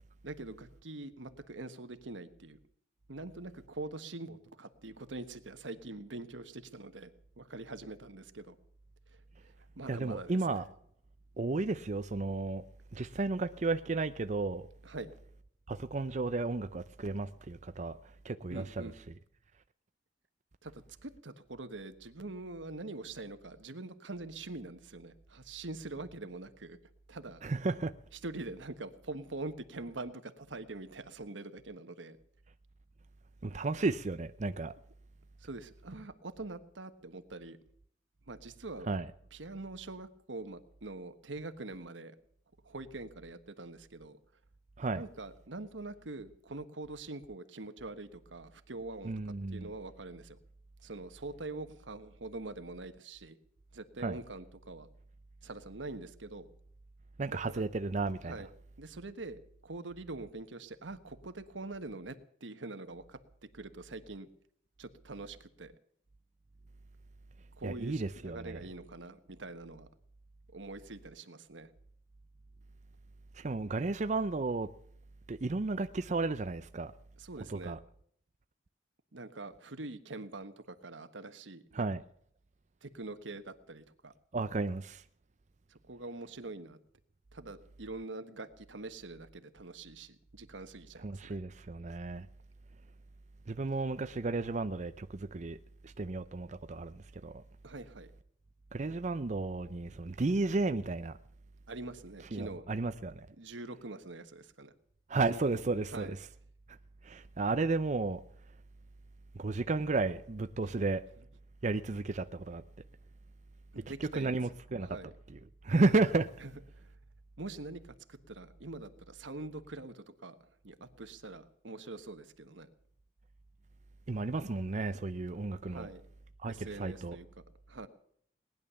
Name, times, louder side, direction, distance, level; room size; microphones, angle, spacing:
voice 1, 0.2-2.6 3.1-7.1 7.4-8.6 9.1-9.2 9.8-10.4 14.8-15.1 18.5-18.9 20.6-26.8 27.1-27.4 28.2-32.2 35.4-37.6 38.3-38.9 39.3-42.1 42.6-44.2 44.9-50.4 50.8-53.4 53.7-54.9 55.4-56.5 57.5-57.6 58.3-58.5 58.8-63.2 63.5-64.3 64.8-65.7 67.6-69.9 70.5-71.7 77.2-77.8 79.1-81.9 82.8-84.1 85.7-86.8 87.3-91.4 97.6-98.1 101.7-102.6 103.4-104.7 105.5-105.6 105.9-106.1 110.6-110.7 113.7-114.3 114.8-115.1 116.4-116.5 117.4-120.4 120.6-122.7 125.6-126.0 126.5-127.3 127.7-127.9, right 2 dB, 90° right, 1.3 m, -44 dB
voice 2, 9.9-10.7 11.4-12.6 12.9-14.7 15.7-18.0 18.2-18.9 27.4-27.9 33.4-34.7 38.9-39.1 44.8-45.0 49.0-49.7 54.0-54.2 57.2-58.4 67.6-68.6 73.3-74.7 75.3-76.9 77.5-77.8 81.7-82.0 84.3-85.0 91.0-92.3 93.5-95.6 95.8-97.4 98.7-101.2 102.3-103.3 105.1-106.2 107.0-108.2 109.3-111.0 111.6-112.6 114.2-115.0 115.6-116.3 124.1-125.9 126.4-127.2, right 3 dB, 40° right, 0.5 m, -33 dB
19.0 x 10.5 x 6.9 m
head